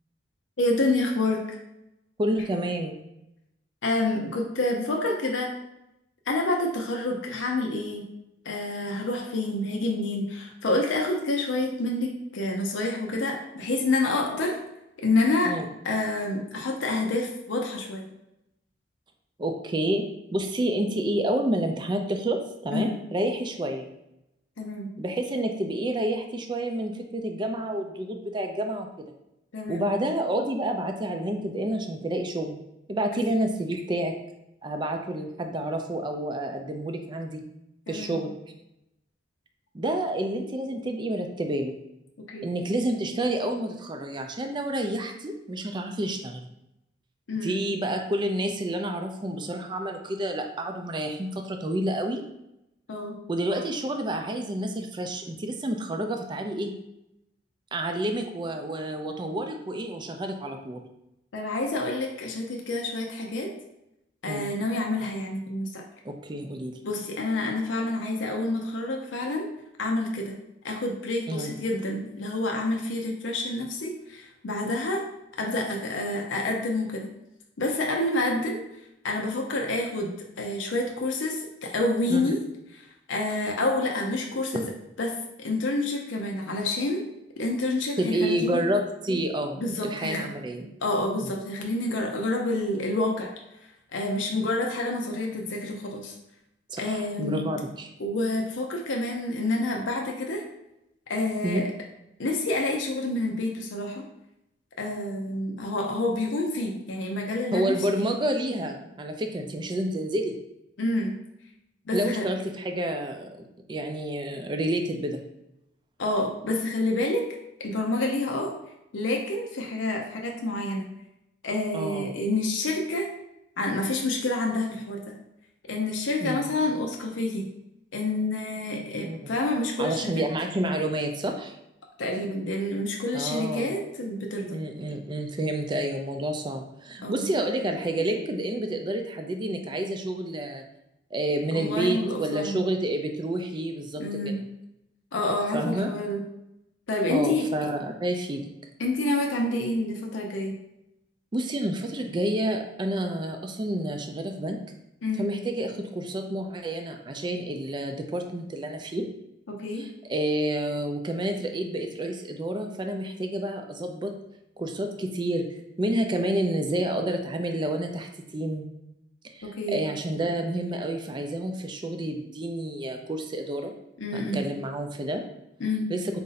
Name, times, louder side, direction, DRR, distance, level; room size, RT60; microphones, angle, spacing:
voice 1, 0.6-1.6 3.8-5.5 6.3-8.0 8.4-14.6 15.0-15.5 15.8-18.1 22.7-23.0 24.6-24.9 29.5-29.9 33.2-33.3 37.9-38.2 42.3-42.5 47.3-47.6 52.9-53.2 61.3-63.5 64.2-65.8 66.8-69.5 69.8-70.3 70.6-75.0 75.4-77.1 77.6-78.6 79.0-82.4 82.7-84.7 85.0-87.0 87.4-88.6 89.6-90.3 90.8-93.3 93.9-96.1 96.8-97.4 98.0-100.4 101.1-101.6 102.2-104.0 104.8-107.7 108.0-108.2 110.8-111.1 111.9-112.3 116.0-117.3 117.6-118.5 118.9-120.9 121.4-123.1 123.6-125.1 125.7-127.5 127.9-130.3 132.0-134.6 137.0-137.3 141.5-142.6 144.0-144.4 145.1-146.2 146.9-147.5 148.8-150.5 155.0-155.3 159.5-159.9 169.6-169.8 174.0-174.4 175.6-175.9, left 2 dB, 85° left, 1 dB, 0.6 m, -28 dB
voice 2, 2.2-3.0 15.4-15.7 19.4-20.0 20.3-23.9 25.0-28.9 29.7-32.6 32.9-34.1 34.6-37.4 37.9-38.3 39.7-41.7 42.4-46.4 47.4-52.2 53.3-56.7 57.7-60.8 64.3-64.5 66.0-66.8 71.3-71.5 82.1-82.2 84.5-84.6 88.0-90.7 96.7-97.9 101.4-101.6 107.5-110.3 111.9-113.3 113.7-115.2 121.7-122.1 126.2-126.5 128.8-129.2 129.8-131.5 133.1-133.7 134.5-140.6 141.1-144.3 145.5-145.9 147.1-148.4 151.3-154.6 155.2-159.0 159.7-164.1 164.6-165.4 165.8-168.7 169.2-173.7 174.1-175.2 175.9-176.0, right 1 dB, 25° right, 4 dB, 0.4 m, -29 dB
4.1 x 2.6 x 3.9 m, 0.87 s
head